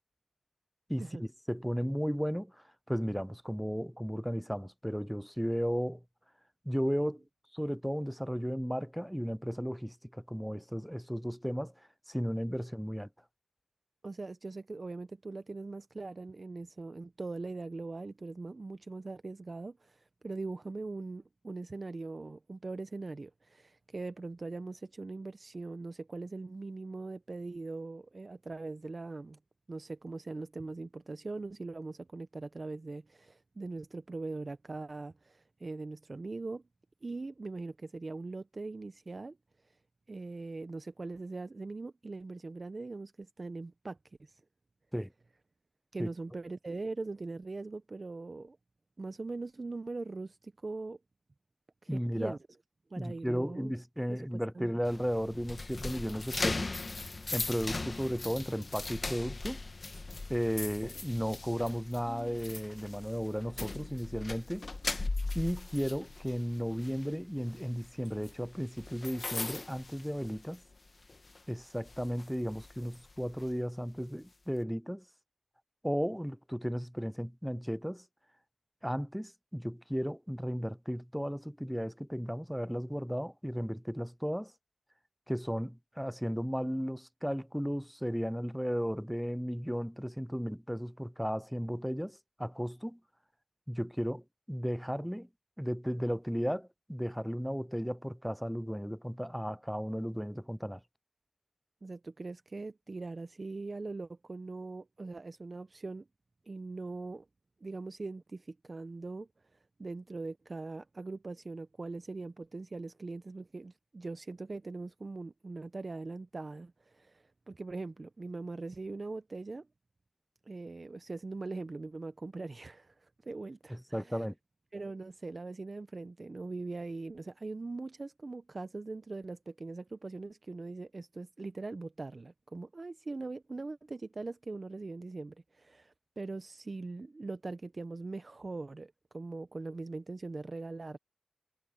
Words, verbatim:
Y si se pone muy bueno, pues miramos cómo, cómo organizamos. Pero yo sí veo, yo veo sobre todo un desarrollo de marca y una empresa logística como estos, estos dos temas sin una inversión muy alta. O sea, yo sé que obviamente tú la tienes más clara en, en eso, en toda la idea global y tú eres ma- mucho más arriesgado, pero dibújame un, un escenario, un peor escenario, que de pronto hayamos hecho una inversión, no sé cuál es el mínimo de pedido eh, a través de la, no sé cómo sean los temas de importación o si lo vamos a conectar a través de, de nuestro proveedor acá, eh, de nuestro amigo, y me imagino que sería un lote inicial, eh, no sé cuál es ese, ese mínimo, y la inversión grande, digamos que está en empaques, Sí, que sí. no son perecederos, no tiene riesgo, pero más o menos un número rústico, ¿qué Mira, piensas para yo quiero irlo invis- eh, presupuestando? invertirle alrededor de unos siete millones de pesos en producto, sobre todo entre empaque y producto. Eh, no cobramos nada de, de mano de obra nosotros inicialmente y quiero que en noviembre y en, en diciembre, de hecho a principios de diciembre, antes de velitas, exactamente digamos que unos cuatro días antes de, de velitas, o tú tienes experiencia en lanchetas, antes yo quiero reinvertir todas las utilidades que tengamos, haberlas guardado y reinvertirlas todas, que son, haciendo mal los cálculos, serían alrededor de un millón trescientos mil pesos por cada cien botellas a costo. Yo quiero dejarle, de, de- de la utilidad, dejarle una botella por casa a los dueños de Fonta- a cada uno de los dueños de Fontanar. O sea, ¿tú crees que tirar así a lo loco no, o sea, es una opción y no, digamos, identificando dentro de cada agrupación a cuáles serían potenciales clientes? Porque yo siento que ahí tenemos como un- una tarea adelantada. Porque, por ejemplo, mi mamá recibe una botella, eh, estoy haciendo un mal ejemplo, mi mamá compraría de vuelta. Exactamente. Pero no sé, la vecina de enfrente no vive ahí. O sea, hay un- muchas como casas dentro de las pequeñas agrupaciones que uno dice, esto es literal botarla. Como, ay, sí, una, be- una botellita de las que uno recibe en diciembre. Pero si lo targeteamos mejor, como con la misma intención de regalar.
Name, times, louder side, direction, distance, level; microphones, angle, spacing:
voice 1, 0.9-2.5 2.9-6.0 6.7-7.2 7.5-11.7 12.1-13.1 44.9-45.1 46.0-46.1 51.9-52.4 53.0-56.8 57.3-59.6 60.3-64.7 65.3-70.6 71.5-75.0 75.8-78.0 78.8-84.5 85.3-93.0 93.7-95.3 95.6-100.8 123.7-124.3, equal, ahead, 0.3 m, -34 dB
voice 2, 14.0-29.4 29.7-36.6 37.0-39.4 40.1-44.4 45.9-48.6 49.0-51.0 51.8-52.4 52.9-53.7 54.1-54.7 101.8-106.1 106.5-107.3 107.6-109.3 109.8-119.7 120.5-124.3 124.7-141.0, right 3 dB, 55° right, 0.6 m, -41 dB
sound 1, 54.8-70.8 71.1-71.4 71.9-73.5, left 3 dB, 55° left, 1.1 m, -39 dB
wide cardioid pair, 70°, 0 cm